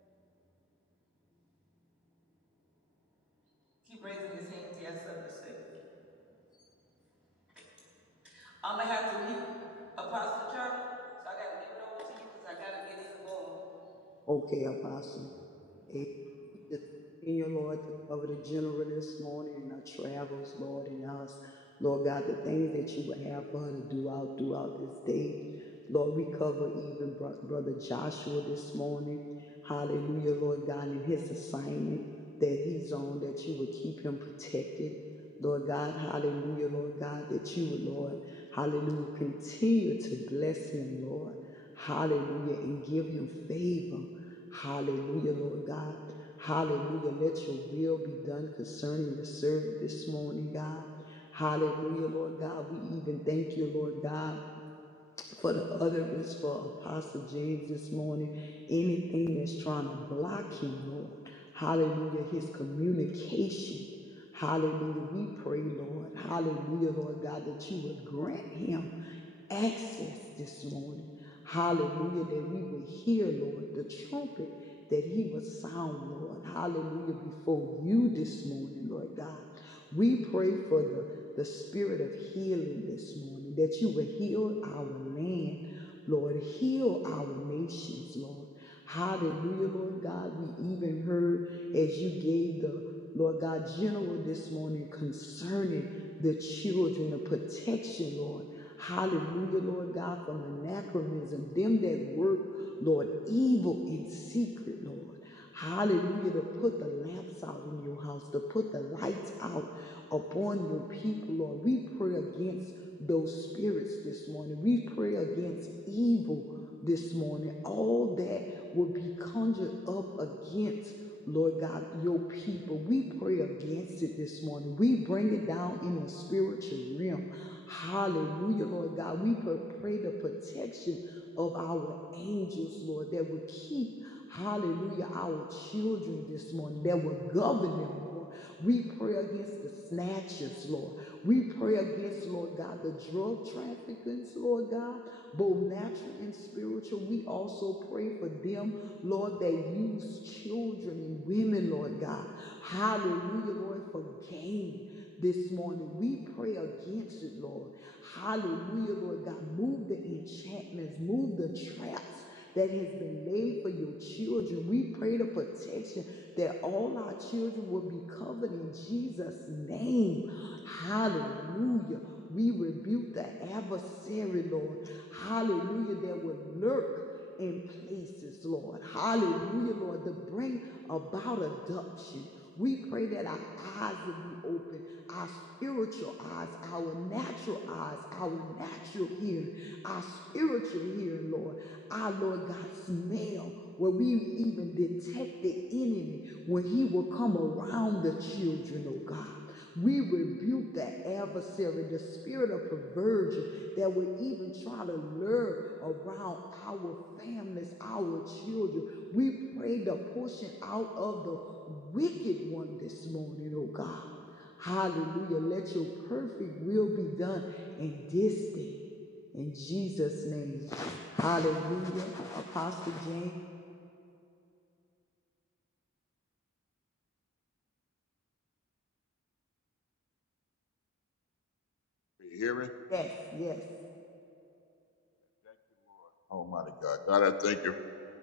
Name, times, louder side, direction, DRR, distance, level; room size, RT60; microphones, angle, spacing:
voice 1, 3.9-5.6 8.2-10.9 11.2-13.5 15.8-16.0 16.6-16.7, equal, 5° right, -7 dB, 4.2 m, -39 dB
voice 2, 14.3-15.3 15.9-16.1 16.7-16.8 17.2-17.8 18.1-32.0 32.4-34.9 35.4-54.4 55.2-69.2 69.5-92.8 93.1-115.6 115.9-116.4 116.8-120.9 121.3-176.9 177.1-193.5 193.8-214.1 214.3-218.8 219.3-223.3 232.9-233.6, left 1 dB, 15° left, 2 dB, 0.5 m, -34 dB
voice 3, 232.2-232.7 236.0-237.8, left 6 dB, 80° left, 12 dB, 0.4 m, -31 dB
16.0 x 10.0 x 5.9 m, 2.7 s
head